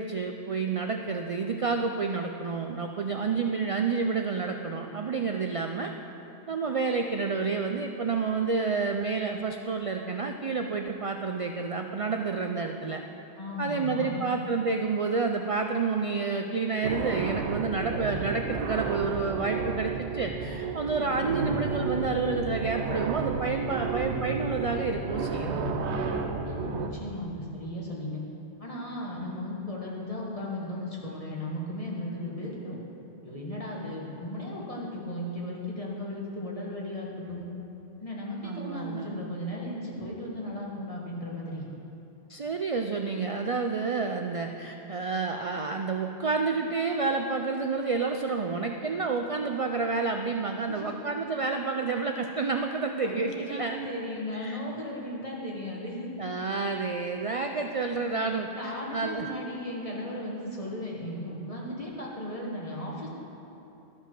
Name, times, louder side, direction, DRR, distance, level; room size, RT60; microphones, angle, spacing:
voice 1, 0.0-5.9 6.5-13.0 13.6-25.5 38.4-39.2 42.3-53.8 54.3-54.6 56.2-59.3, right 4 dB, 55° right, 4 dB, 0.3 m, -29 dB
voice 2, 13.4-14.4 26.4-28.2 28.6-32.8 33.2-37.5 38.0-41.7 50.7-51.0 53.0-56.2 57.8-58.2 58.5-63.1, left 1 dB, 35° left, -4 dB, 1.6 m, -36 dB
sound 1, 16.8-26.9, right 4 dB, 85° right, 1.0 m, -32 dB
12.5 x 5.6 x 6.0 m, 3.0 s
omnidirectional pair, 1.1 m